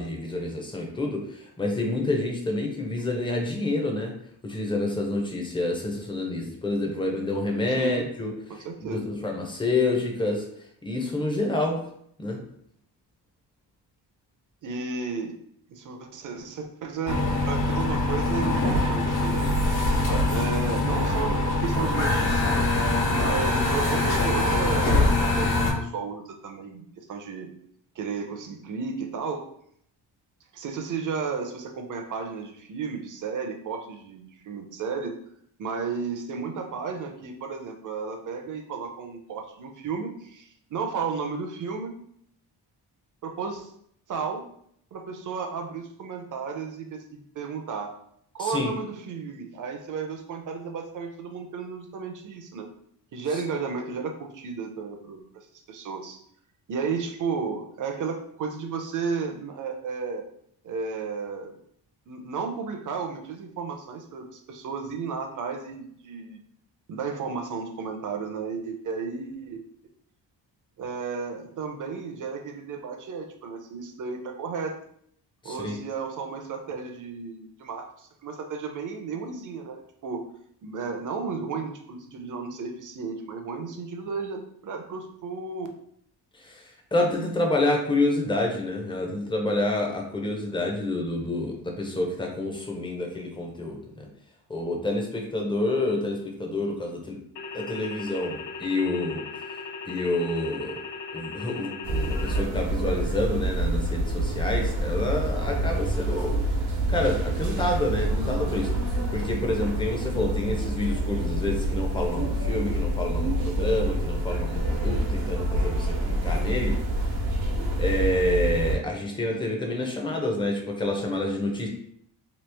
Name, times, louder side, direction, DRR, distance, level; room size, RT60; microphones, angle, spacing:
voice 1, 0.0-4.2 4.4-10.5 10.8-11.8 12.2-12.4 48.4-48.7 75.4-75.8 86.3-94.1 94.5-97.2 97.5-99.2 99.9-100.8 101.1-116.8 117.8-121.7, left 2 dB, 10° left, 1 dB, 0.5 m, -28 dB
voice 2, 7.7-8.1 8.5-9.1 14.6-15.3 15.7-22.5 23.1-27.5 28.0-29.5 30.5-35.1 35.6-41.9 43.2-43.7 44.1-44.5 44.9-48.0 48.3-52.7 53.1-55.3 55.7-56.2 56.7-60.3 60.6-61.6 62.1-66.4 66.9-69.6 70.8-74.8 75.4-80.2 80.6-85.7, right 5 dB, 45° right, 4 dB, 0.5 m, -33 dB
sound 1, 17.1-25.7, left 2 dB, 85° left, 1.2 m, -23 dB
sound 2, 97.4-102.4, left 4 dB, 70° left, 0.6 m, -38 dB
sound 3, 101.8-118.8, right 1 dB, 85° right, 1.0 m, -27 dB
3.0 x 2.7 x 3.3 m, 0.68 s
wide cardioid pair, 175°, 44 cm